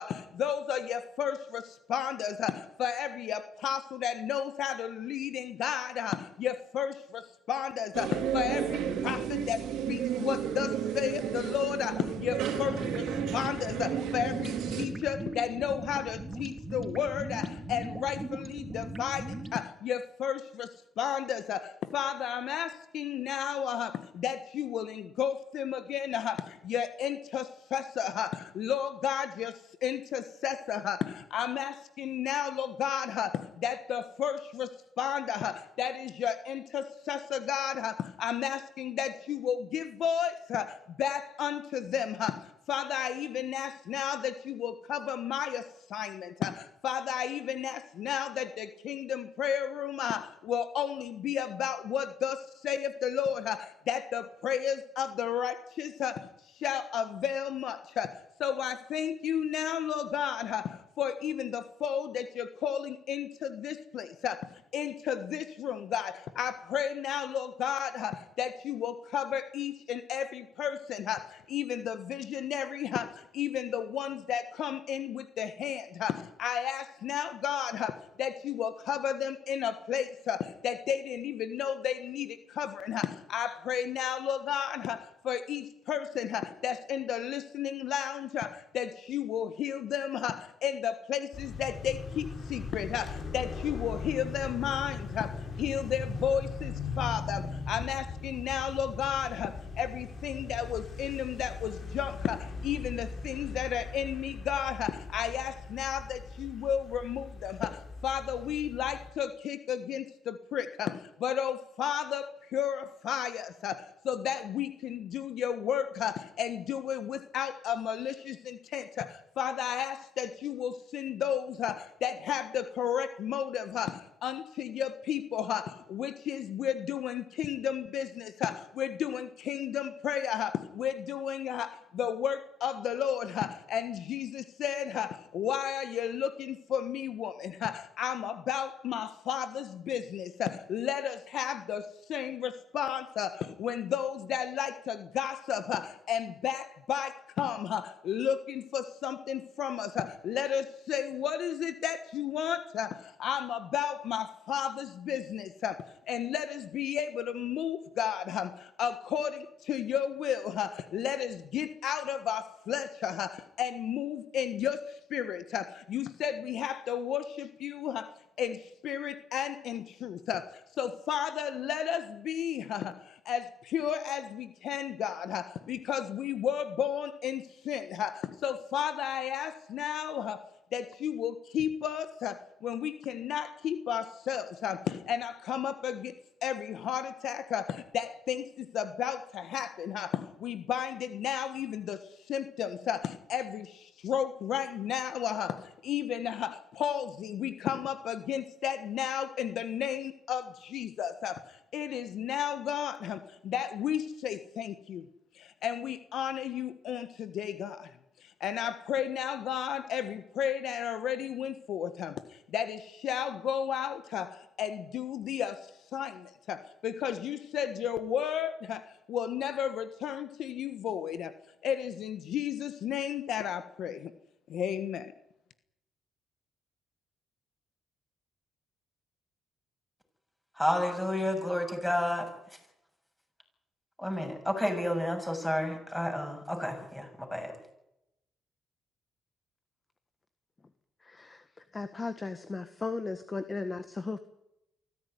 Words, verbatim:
Those are your first responders. For every apostle that knows how to lead in God, your first responders. For every prophet that speaks what thus saith the Lord, your first responders. For every teacher that knows how to teach the word and rightfully divide it, your first responders. Father, I'm asking now uh, that you will engulf them again. Uh, your intercessor, uh, Lord God, your intercessor. Uh, I'm asking now, Lord God, uh, that the first responder, uh, that is your intercessor, God, uh, I'm asking that you will give voice uh, back unto them. Uh, Father, I even ask now that you will cover my assignment. Uh, Father, I even ask now that the Kingdom Prayer Room uh, will only be about what thus saith the Lord, uh, that the prayers of the righteous uh, shall avail much. Uh, so I thank you now, Lord God, uh, for even the fold that you're calling into this place, uh, into this room, God. I pray now, Lord God, uh, that you will cover each and every person, uh, even the visionary, uh, even the ones that come in with the hand. Uh, I ask now, God, uh, that you will cover them in a place uh, that they didn't even know they needed covering. Uh, I pray now, Lord God, uh, for each person uh, that's in the listening lounge, uh, that you will heal them uh, in the places that they keep secret, uh, that you will heal their minds, uh, heal their voices, Father. I'm asking now, Lord God, uh, everything that was in them that was junk, uh, even the things that are in me, God, uh, I ask now that you will remove them. Uh, Father, we like to kick against the prick, uh, but oh Father, purify us uh, so that we can do your work uh, and do it without a malicious intent. Uh, Father, I ask that you will send those uh, that have the correct motive uh, unto your people, uh, which is we're doing kingdom business, uh, we're doing kingdom prayer, uh, we're doing uh, the work of the Lord. Uh, and Jesus said, uh, why are you looking for me, woman? Uh, I'm about my Father's business. Uh, let us have the same response uh, when those that like to gossip uh, and backbite come uh, looking for something from us. Uh, let us say, what is it that you want? Uh, I'm about my Father's business. Uh, and let us be able to move, God, um, according to your will. Uh, let us get out of our flesh uh, and move in your spirit. Uh, you said we have to worship you uh, in spirit and in truth. Uh, so, Father, let us be uh, as pure as we can, God, uh, because we were born in sin. Uh, so, Father, I ask now uh, that you will keep us uh, when we cannot keep ourselves. Uh, and I come up against every heart attack uh, that thinks it's about to happen. Uh, we bind it now, even the symptoms, uh, every stroke right now, uh, even uh, palsy, we come up against that now in the name of Jesus. Uh, it is now, God, uh, that we say thank you and we honor you on today, God. And I pray now, God, every prayer that already went forth, uh, that it shall go out uh, and do the assignment. Uh, because you said your word uh, will never return to you void. Uh, it is in Jesus' name that I pray. Amen. Hallelujah. Glory to God. One minute. Okay, Leolyn, I'm so sorry. I, uh, okay, yeah, my bad. I apologize. My phone is going in and out, so hope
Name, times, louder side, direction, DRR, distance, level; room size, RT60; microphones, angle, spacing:
voice 1, 0.0-56.3 56.5-168.1 168.4-180.4 180.7-192.0 192.3-205.1 205.3-207.9 208.2-221.3 221.6-224.1 224.5-225.1, left 9 dB, 75° left, 11 dB, 1.4 m, -33 dB
sound 1, 7.9-14.9, right 9 dB, 85° right, 3.5 m, -32 dB
sound 2, 11.9-19.6, right 1 dB, 25° right, 4.2 m, -39 dB
sound 3, 91.3-109.1, left 4 dB, 55° left, 6.6 m, -40 dB
voice 2, 230.6-232.3 234.0-237.5, left 1 dB, 5° left, 4 dB, 7.4 m, -30 dB
voice 3, 241.0-241.4 241.7-244.2, left 3 dB, 30° left, 10 dB, 1.6 m, -36 dB
24.0 x 15.5 x 9.5 m, 0.84 s
cardioid pair, 90°, 0 cm